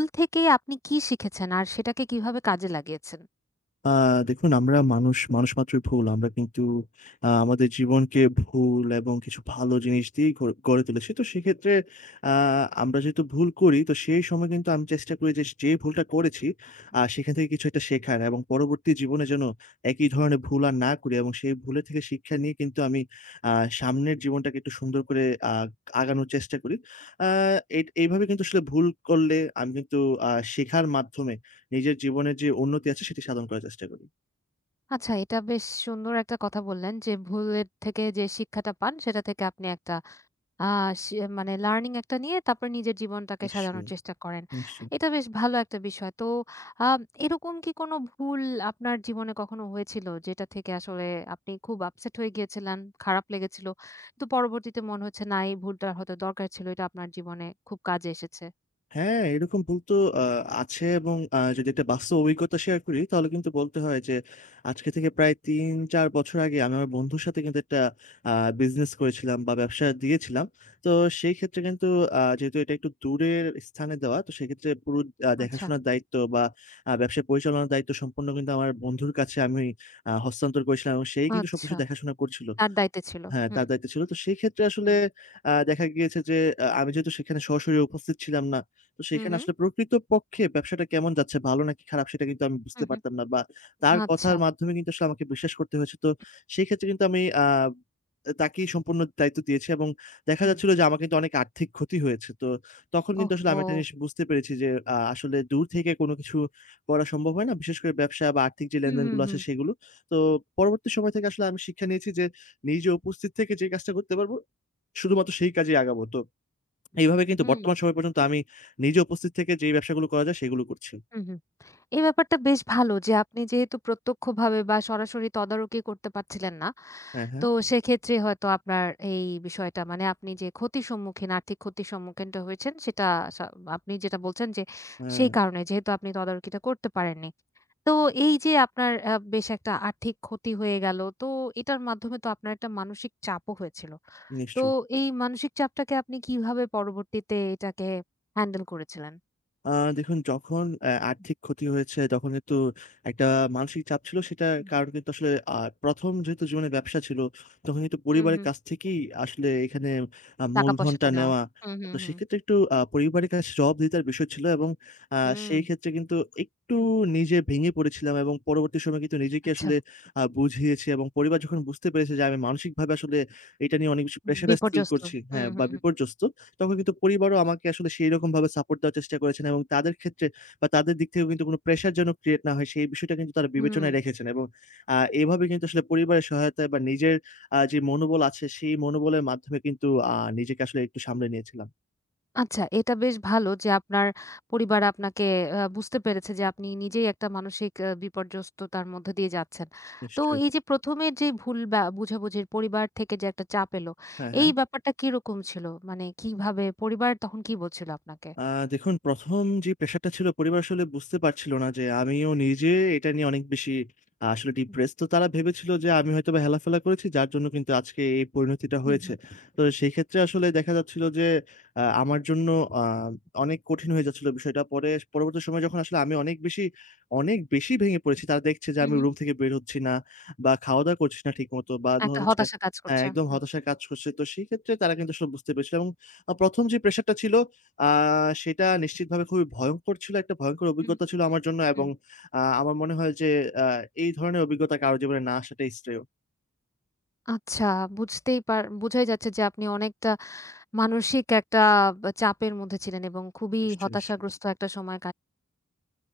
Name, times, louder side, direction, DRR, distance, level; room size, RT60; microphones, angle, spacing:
voice 1, 0.0-3.3 34.9-40.2 40.6-58.5 75.6-75.7 81.3-81.8 82.6-83.6 89.1-89.5 92.8-93.0 93.9-94.4 100.4-100.6 103.2-103.8 108.9-109.4 117.4-117.7 121.1-121.4 121.9-137.3 137.9-148.0 148.4-149.2 154.6-154.7 158.1-158.5 160.5-161.3 161.6-162.2 165.2-165.7 169.6-169.7 174.3-175.8 183.6-183.9 192.3-208.3 218.9-219.2 228.8-229.1 232.0-232.7 233.0-233.4 240.8-241.0 241.8-241.9 247.3-255.1, left 1 dB, 15° left, 1.3 m, -28 dB
voice 2, 3.8-31.4 31.7-34.0 43.5-43.9 44.5-44.9 58.9-70.5 70.8-82.5 83.3-88.6 89.0-97.8 98.3-114.4 114.9-116.2 116.9-121.0 127.1-127.5 135.0-135.3 144.3-144.6 149.6-161.5 161.9-191.7 200.1-200.4 204.2-204.5 208.4-213.9 214.2-232.3 232.9-237.5 237.8-246.0 253.9-254.0, left 3 dB, 35° left, 1.1 m, -26 dB
open air
head